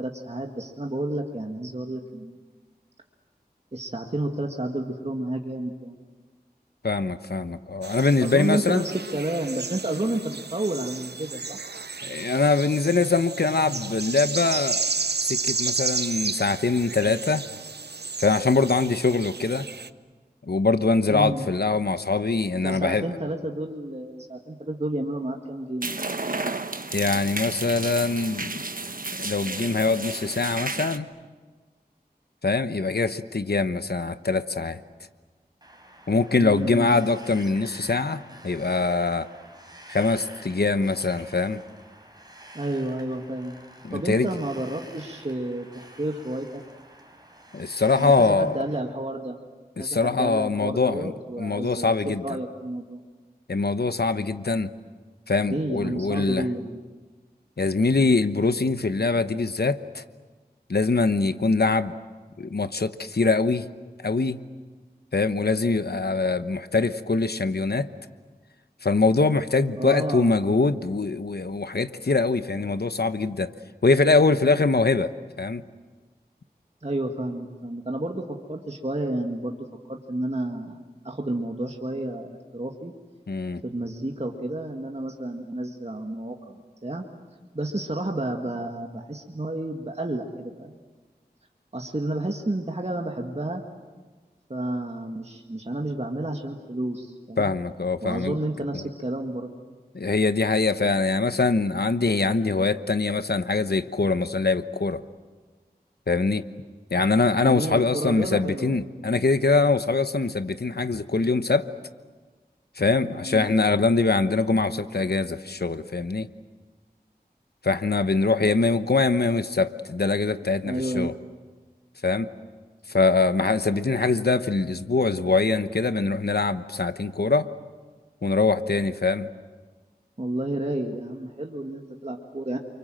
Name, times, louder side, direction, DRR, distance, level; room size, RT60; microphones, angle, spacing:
voice 1, 0.0-2.4 3.7-6.0 8.2-11.6 21.1-21.5 22.6-26.0 36.3-37.0 42.5-43.6 43.9-46.6 48.0-49.4 49.8-52.0 52.2-53.0 55.5-56.8 69.8-70.4 76.8-82.9 83.6-87.0 87.5-90.8 91.7-93.6 94.5-97.6 98.0-99.5 107.3-108.7 113.1-113.5 120.6-121.1 130.2-132.6, right 1 dB, 40° right, 2 dB, 1.9 m, -31 dB
voice 2, 6.8-8.8 12.0-14.8 15.2-17.5 18.2-19.7 20.5-23.0 26.9-28.6 29.2-31.1 32.4-34.8 36.1-39.3 39.9-41.6 43.8-44.3 47.5-48.6 49.8-51.1 51.4-52.4 53.5-54.7 55.3-56.5 57.6-60.0 60.7-61.9 62.4-63.7 64.0-64.4 65.1-67.9 68.8-73.5 73.8-75.1 75.4-75.6 83.3-83.6 97.4-98.4 99.9-105.0 106.1-106.4 106.9-111.6 112.8-116.3 117.6-121.1 122.0-122.3 122.9-127.5 128.2-129.3, left 3 dB, 75° left, 11 dB, 1.0 m, -23 dB
sound 1, 7.8-19.9, right 4 dB, 85° right, 0.7 m, -32 dB
sound 2, 25.8-31.0, right 3 dB, 60° right, 1.2 m, -32 dB
Wind, 35.6-48.8, right 1 dB, 25° right, 4.8 m, -48 dB
29.0 x 24.5 x 7.7 m, 1.4 s
wide cardioid pair, 45°, 17 cm